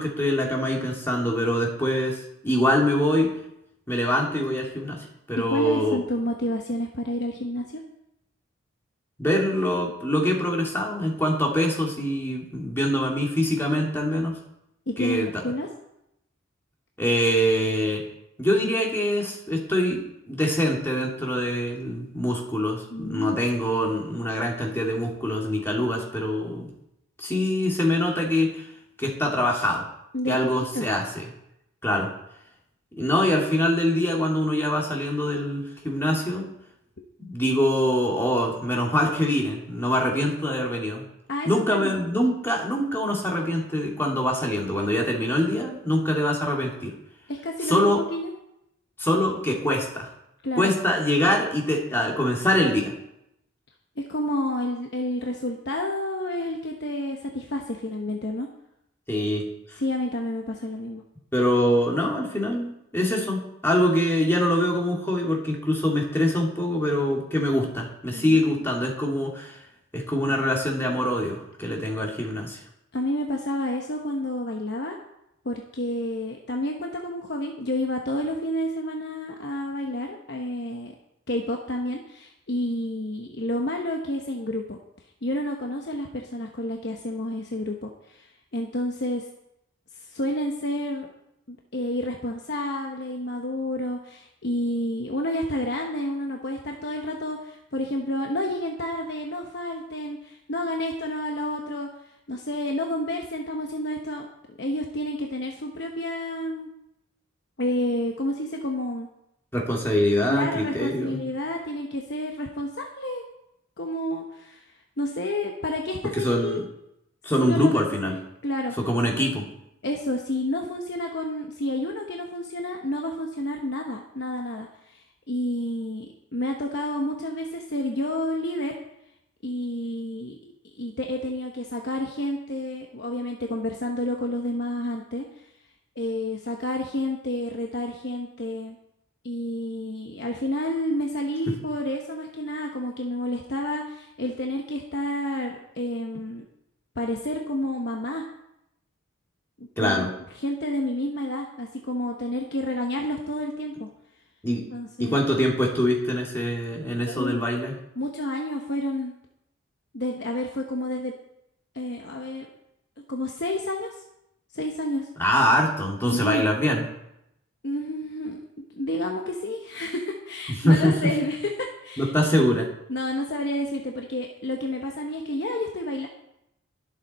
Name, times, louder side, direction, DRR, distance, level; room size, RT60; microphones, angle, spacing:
voice 1, 0.0-3.3 3.9-6.0 9.2-14.4 15.0-15.4 17.0-18.0 18.4-26.7 27.2-28.6 29.0-29.8 30.3-31.3 31.8-32.1 32.9-36.5 37.2-41.0 41.5-46.9 47.6-48.0 49.0-50.1 50.6-52.9 59.1-59.5 61.3-69.6 69.9-72.6 109.5-111.2 116.1-116.6 117.2-118.1 118.8-119.5 149.8-150.1 154.4-154.6 155.0-157.7 165.2-166.8 170.6-170.9 172.0-172.7, left 1 dB, 10° left, -1 dB, 2.3 m, -24 dB
voice 2, 5.3-7.8 14.9-15.7 22.9-23.4 30.1-30.9 37.0-37.1 41.3-42.0 47.3-48.3 50.4-50.7 54.0-58.5 59.8-61.0 68.1-68.4 72.9-75.0 75.4-80.9 81.3-84.8 85.2-89.3 90.0-91.1 91.5-101.9 102.3-104.3 104.6-106.7 107.6-109.1 110.3-113.2 113.8-114.6 115.0-116.6 117.4-118.7 119.8-128.7 129.4-130.5 130.8-135.3 136.0-138.8 139.2-146.4 147.0-148.2 149.6-150.1 150.3-153.9 154.7-155.2 157.0-157.4 158.0-159.1 159.9-161.1 161.7-162.5 163.1-164.0 164.5-165.1 166.1-166.4 167.6-168.4 168.8-172.1 172.9-176.1, left 1 dB, 55° left, 2 dB, 1.0 m, -30 dB
22.0 x 7.4 x 4.2 m, 0.81 s
head